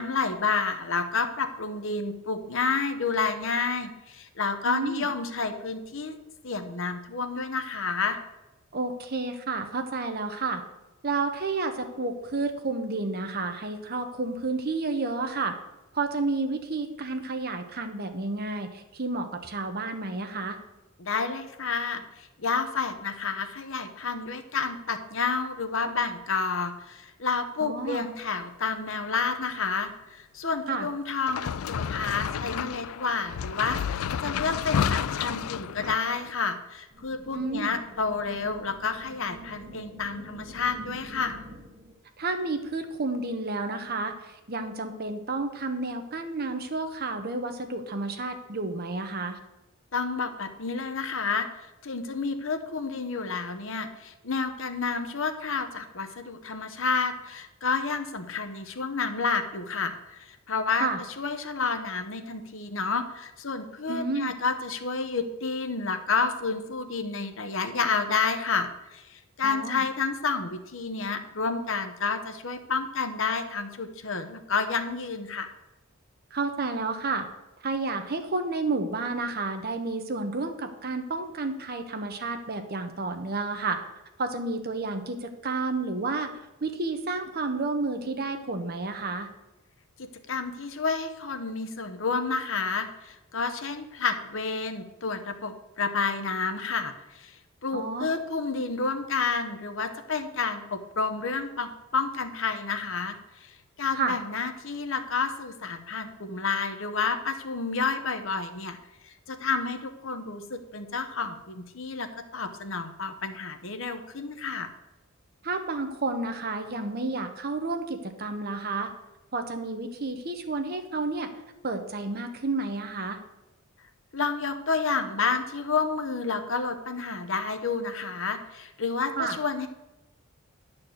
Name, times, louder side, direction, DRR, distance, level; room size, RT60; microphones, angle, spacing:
voice 1, 0.0-6.2 6.4-8.2 21.0-41.4 49.9-60.9 61.2-75.5 90.0-108.8 109.0-114.7 124.1-129.7, left 4 dB, 60° left, 8 dB, 0.9 m, -30 dB
voice 2, 4.6-5.1 8.7-10.6 11.0-15.5 15.9-20.6 27.6-28.0 30.7-30.9 37.3-37.8 42.2-49.4 60.8-61.0 63.9-64.3 69.4-69.8 76.3-77.3 77.6-83.8 84.2-86.3 86.6-89.3 97.7-98.1 103.9-104.1 115.4-118.9 119.3-121.3 121.6-123.2 129.2-129.4, right 3 dB, 45° right, 7 dB, 1.0 m, -31 dB
sound 1, 31.3-36.3, left 8 dB, 75° left, 0.4 m, -31 dB
sound 2, 36.9-41.9, right 1 dB, 25° right, 2.1 m, -46 dB
10.5 x 4.4 x 7.8 m, 1.0 s
head